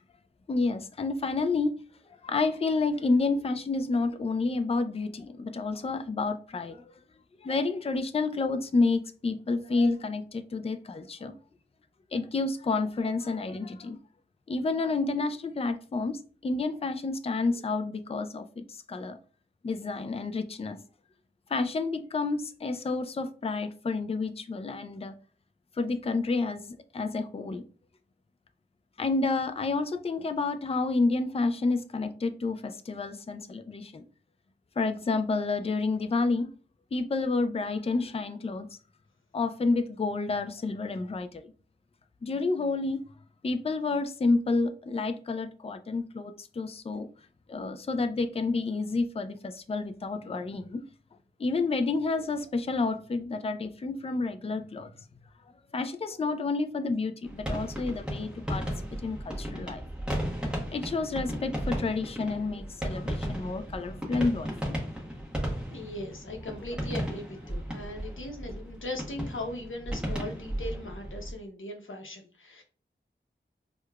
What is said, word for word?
Yes, and finally, I feel like Indian fashion is not only about beauty but also about pride. Wearing traditional clothes makes people feel connected to their culture. It gives confidence and identity. Even on international platforms, Indian fashion stands out because of its color, design, and richness. Fashion becomes a source of pride for individual and uh, for the country as as a whole. And uh, I also think about how Indian fashion is connected to festivals and celebration. For example, uh, during Diwali, people wear bright and shine clothes, often with gold or silver embroidery. During Holi, people wear simple, light colored cotton clothes to sew uh, so that they can be easy for the festival without worrying. Even wedding has a special outfit that are different from regular clothes. Fashion is not only for the beauty but also the way to participate in cultural life. It shows respect for tradition and makes celebration more colorful and joyful. Yes, I completely agree with you. And it is interesting how even a small detail matters in Indian fashion.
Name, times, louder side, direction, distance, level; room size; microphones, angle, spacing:
voice 1, 0.5-1.7 2.2-6.8 7.4-11.3 12.1-14.0 14.5-19.2 19.6-20.8 21.5-25.1 25.8-27.6 29.0-34.0 34.8-36.5 36.9-38.8 39.3-41.5 42.2-43.0 43.4-47.1 47.5-50.8 51.4-54.9 55.7-58.6 59.0-59.8 60.7-64.8, left 3 dB, 30° left, 0.3 m, -29 dB
sound 1, 57.2-71.3, equal, 5° right, 1.0 m, -35 dB
voice 2, 65.7-72.6, left 1 dB, 70° left, 0.8 m, -39 dB
4.6 x 2.2 x 2.3 m
wide cardioid pair, 60°, 21 cm